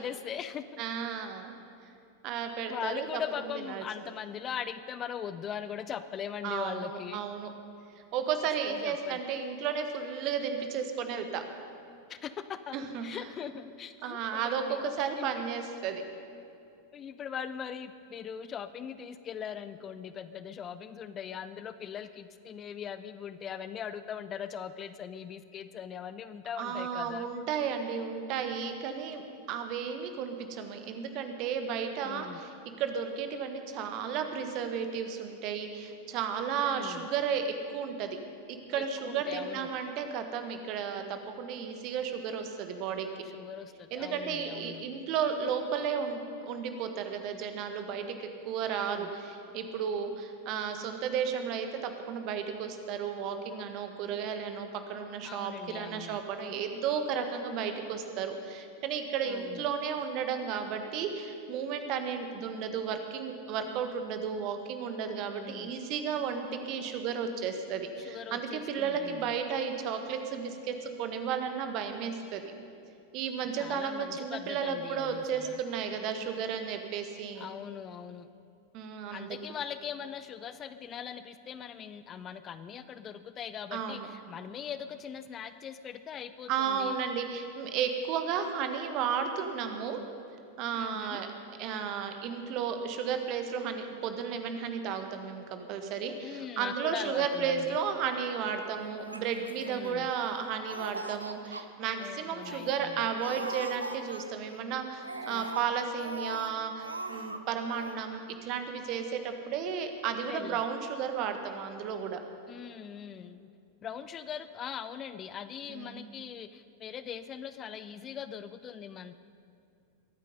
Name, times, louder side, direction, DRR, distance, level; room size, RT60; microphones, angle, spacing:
voice 1, 0.0-0.8 2.7-7.2 8.6-9.2 12.1-12.8 13.0-15.3 16.9-27.3 32.0-32.4 36.5-37.1 38.8-39.7 43.2-44.8 48.6-49.1 55.2-56.2 59.3-59.6 65.3-65.7 68.0-69.3 73.5-75.6 77.4-78.3 79.1-87.0 90.8-91.2 96.2-97.8 99.7-100.1 102.0-103.1 105.3-105.5 110.2-110.6 112.5-113.5 113.8-119.2, left 8 dB, 25° left, 12 dB, 0.5 m, -41 dB
voice 2, 0.8-1.5 2.2-3.1 3.7-3.8 6.4-7.5 8.1-11.4 12.7-13.0 14.0-16.0 26.6-29.2 29.5-38.2 38.5-43.1 43.9-72.4 73.1-77.5 78.7-79.4 83.7-84.1 86.5-90.0 90.6-91.3 91.6-112.2 115.7-116.0, right 7 dB, 40° right, 7 dB, 1.4 m, -33 dB
Laughter, 99.0-100.3 100.6-101.6 102.0-102.1 102.4-102.8 103.2-104.5 105.0-106.5 106.8-107.4 107.7-107.9, right 2 dB, 80° right, 0.7 m, -40 dB
22.5 x 9.0 x 5.4 m, 2.5 s
figure-of-eight pair, 90°, 0 cm